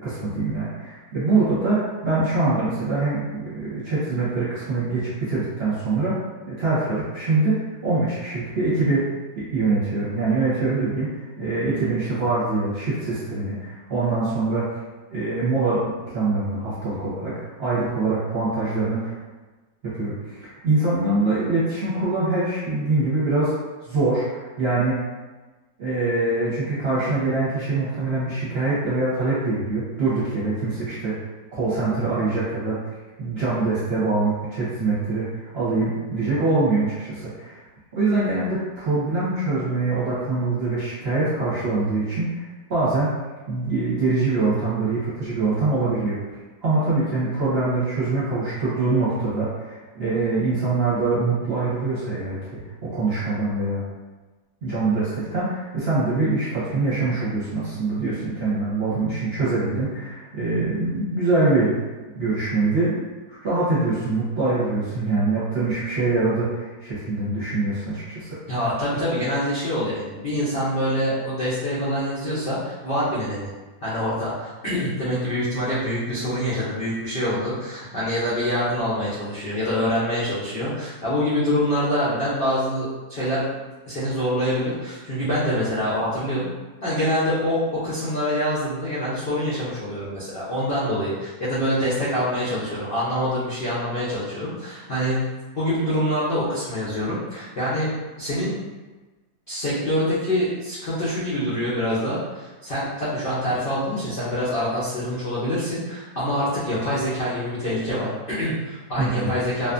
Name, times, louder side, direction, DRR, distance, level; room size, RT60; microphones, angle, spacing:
voice 1, 0.0-6.2 6.5-9.1 9.4-14.7 15.1-19.1 19.8-23.5 23.9-24.9 25.8-31.2 31.5-32.8 33.2-37.6 37.9-43.1 43.5-46.2 46.6-53.8 54.6-61.8 62.1-68.3 109.0-109.3, right 3 dB, 45° right, -9 dB, 0.9 m, -24 dB
voice 2, 68.5-73.5 73.8-83.4 83.9-86.5 86.8-95.3 95.6-97.9 98.2-98.6 99.5-109.7, equal, 60° left, -10 dB, 0.5 m, -25 dB
2.5 x 2.4 x 2.4 m, 1.2 s
omnidirectional pair, 1.7 m